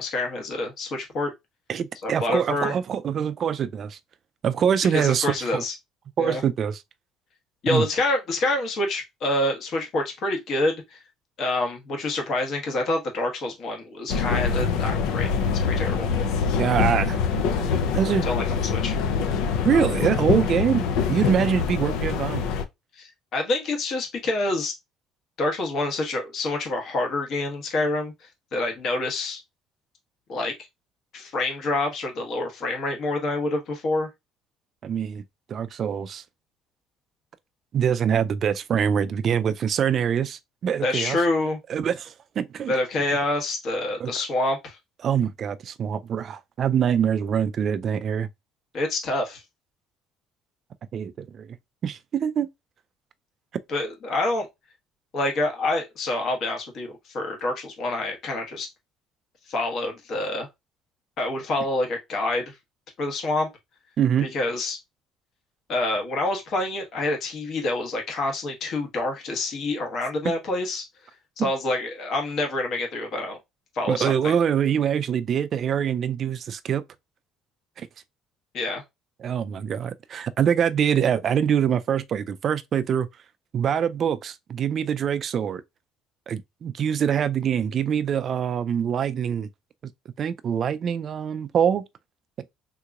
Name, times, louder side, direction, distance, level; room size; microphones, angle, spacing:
voice 1, 0.0-1.3 2.0-2.7 4.9-5.8 6.2-6.4 7.6-11.0 11.4-15.3 15.6-16.1 18.2-19.0 23.0-24.7 25.4-29.4 30.3-30.5 31.1-34.1 40.8-41.6 42.7-44.8 48.7-49.4 53.7-54.5 55.1-58.7 59.5-60.5 61.2-62.5 63.0-63.5 64.2-64.8 65.7-70.8 71.4-73.4 73.7-74.3 78.5-78.8, left 2 dB, 50° left, 1.2 m, -27 dB
voice 2, 1.7-4.0 4.4-5.6 6.2-6.8 7.7-7.9 16.6-17.2 18.0-18.3 19.6-22.4 34.8-35.2 35.5-36.2 37.7-41.2 41.7-42.7 44.0-44.1 45.0-48.3 50.9-51.6 51.8-52.5 64.0-64.3 71.4-71.5 73.9-76.8 77.8-77.9 79.2-83.1 83.5-85.6 86.3-89.5 90.2-91.8, right 8 dB, 40° right, 0.3 m, -24 dB
sound 1, 14.1-22.6, left 6 dB, 85° left, 0.5 m, -24 dB
3.7 x 2.9 x 2.3 m
cardioid pair, 150°, 0 cm